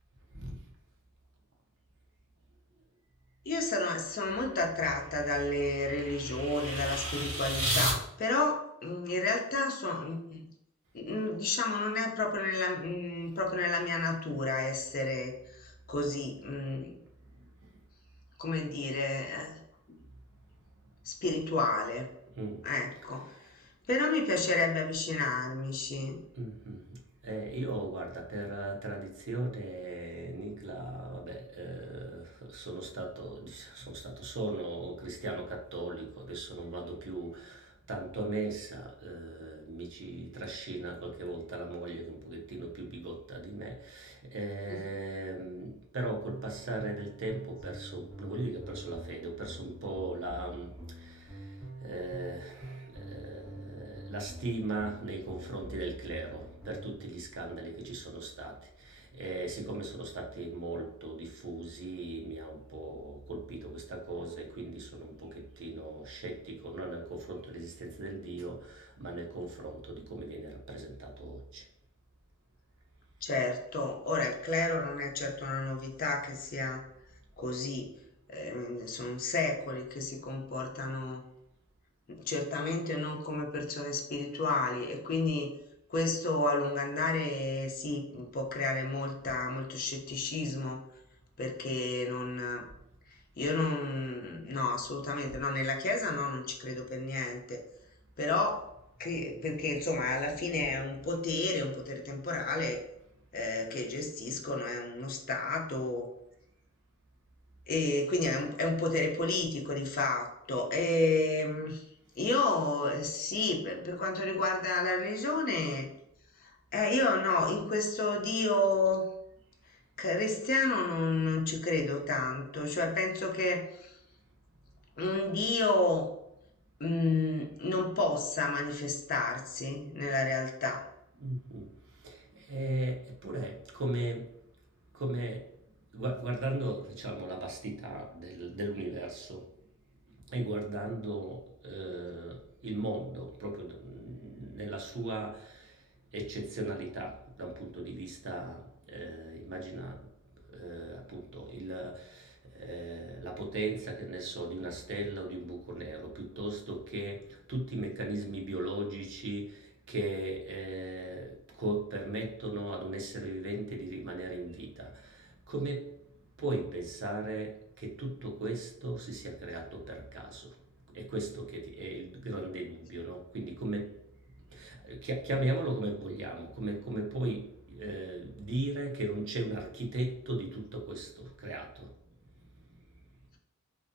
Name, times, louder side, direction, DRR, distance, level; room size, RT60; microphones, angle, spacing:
voice 1, 3.5-10.5 10.9-17.0 18.4-19.6 19.9-20.0 21.1-22.1 22.6-23.5 23.9-26.2 44.7-44.8 73.2-76.8 77.4-77.9 78.3-81.2 82.1-85.5 85.9-90.8 91.4-92.6 93.4-97.6 98.2-98.7 99.0-102.8 103.3-106.1 107.7-111.8 112.2-115.9 116.7-119.0 120.0-124.0 125.0-126.1 126.8-130.8, left 2 dB, 40° left, 1 dB, 0.4 m, -31 dB
sound 1, 4.3-8.0, right 1 dB, 85° right, 1.1 m, -34 dB
voice 2, 23.1-23.5 26.3-51.5 51.8-71.6 89.2-89.4 95.3-95.4 131.2-131.7 132.0-134.3 134.9-135.4 135.9-139.4 140.3-145.8 146.1-150.1 150.5-157.2 157.5-165.8 166.4-170.6 170.9-173.9 174.5-181.9, right 2 dB, 60° right, 2 dB, 0.5 m, -38 dB
sound 2, 46.3-56.9, right 1 dB, 10° right, 0.9 m, -46 dB
2.5 x 2.4 x 2.5 m, 0.77 s
head